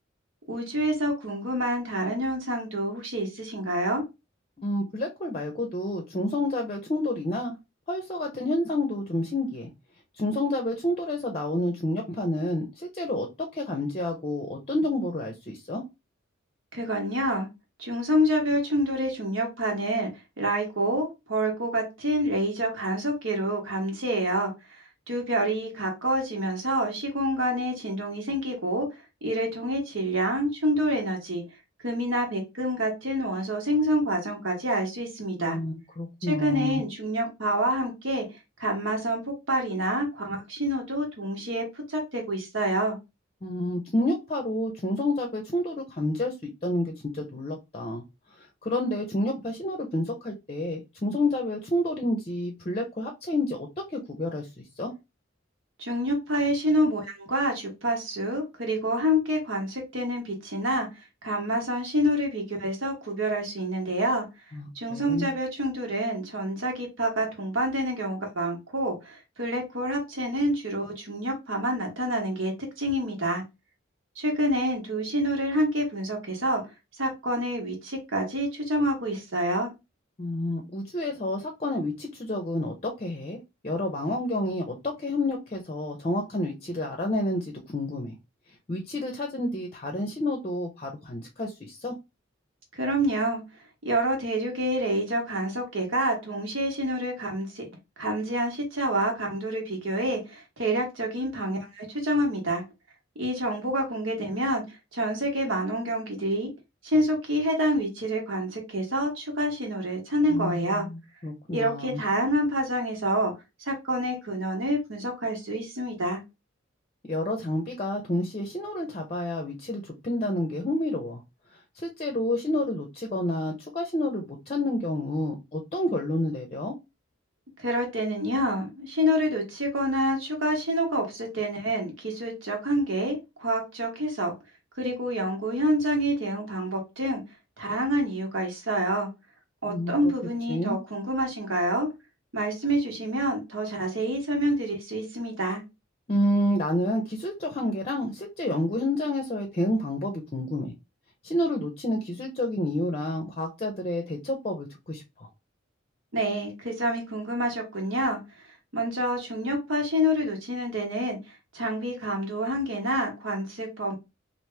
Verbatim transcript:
우주에서 궁금한 다른 현상도 혹시 있으신가요? 음, 블랙홀 말고도 중성자별 충돌이나 펄서 같은 현상도 좀 신기해. 중성자별 충돌에서 나오는 중력파는 실제로 어떻게 감지하고 어떤 정보를 알 수 있어? 그건요, 중성자별 충돌의 중력파는 라이고, 벌고 같은 레이저 간섭기로 감지해요. 두 별이 가까워지면서 시공간에 진동이 생기고, 이를 통해 질량, 충돌 에너지, 금이나 백금 같은 원소 생성 과정까지 알 수 있습니다. 음, 그렇구나. 최근엔 중력파와 함께 감마선 폭발이나 광학 신호도 동시에 포착되고 있어요. 음, 중력파로 중성자별 충돌을 감지할 수 있다는 게 진짜 놀랍다. 그런데 중력파 신호를 분석할 때 중성자별 충돌인지 블랙홀 합체인지 어떻게 구별할 수 있어? 중력파의 신호 모양과 주파수, 그리고 함께 관측되는 빛이나 감마선 신호를 비교해서 구별할 수 있는데요. 아, 그래. 중성자별 충돌은 전자기파가 동반되는 경우가 많고, 블랙홀 합체는 주로 중력파만 나타나는 게 특징입니다. 최근엔 두 신호를 함께 분석해서 사건의 위치까지 추정하고 있어요. 음, 우주에서 사건의 위치 추적은 어떻게 해? 여러 망원경이 어떻게 협력해서 정확한 위치를 알아내는지도 궁금해. 위치를 찾은 뒤 다른 신호도 바로 관측할 수 있어? 그럼요. 여러 대륙의 레이저 간섭계가 동시에 신호를 감지, 감지한 시차와 강도를 비교해 대략적인 방향을 추정합니다. 이 정보가 공개되면 전 세계 만원경기들이 신속히 해당 위치를 관측해서 추가 신호를 찾는 거예요. 음, 이렇게 그렇구나. 다양한 파장에서 사건의 근원을 분석할 수 있습니다. 여러 장비가 동시에 신호를 잡아야 위치를 좁힌다는 게 흥미로워. 실제로 신호를 놓치거나 추가 신호를 못 찾는 경우 어떤 결론을 내려? 그럴 때는요, 신호를 놓치거나 추가 신호가 없을 때는 기술적 한계, 과학적 해석, 그리고 연구 현장의 대응 방법 등 다양한 이유가 있어요. 음, 어떤 부분이 더 그렇겠지. 궁금하신가요? 말씀해 주시면 더 자세히 설명드릴 수 있습니다. 음, 나는 기술적 한계랑 실제 연구 현장에서의 대응 방법이 궁금해. 신호를 놓치는 기술적인 이유랑 과학자들의 대처법을 듣고 싶어. 네, 그 점이 궁금하셨군요. 먼저 중력파 신호를 놓치는 데는 장비 감도 한계나 관측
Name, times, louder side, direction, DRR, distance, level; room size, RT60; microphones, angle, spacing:
voice 1, 0.5-4.0 16.7-17.5 17.8-20.1 20.4-24.5 25.1-28.9 29.2-31.4 31.8-35.6 36.2-38.2 38.6-39.2 39.5-43.0 55.8-60.9 61.2-64.3 64.7-73.4 74.2-76.6 77.0-79.7 92.7-93.4 93.8-97.7 98.0-102.6 103.1-104.6 104.9-106.5 106.8-110.9 111.5-113.3 113.6-116.2 127.6-134.3 134.8-137.2 137.6-139.1 139.6-141.9 142.3-145.6 156.1-158.2 158.7-163.9, equal, 75° right, 2 dB, 1.4 m, -27 dB
voice 2, 4.6-7.6 7.9-9.7 10.2-15.8 35.4-36.8 43.4-48.0 48.6-54.9 64.5-65.3 80.2-88.2 88.7-91.9 110.3-112.0 117.1-121.2 121.8-126.7 139.7-140.1 140.5-140.8 146.1-150.7 151.2-155.3, left 1 dB, 30° left, 3 dB, 0.6 m, -29 dB
2.9 x 2.6 x 3.3 m, 0.23 s
head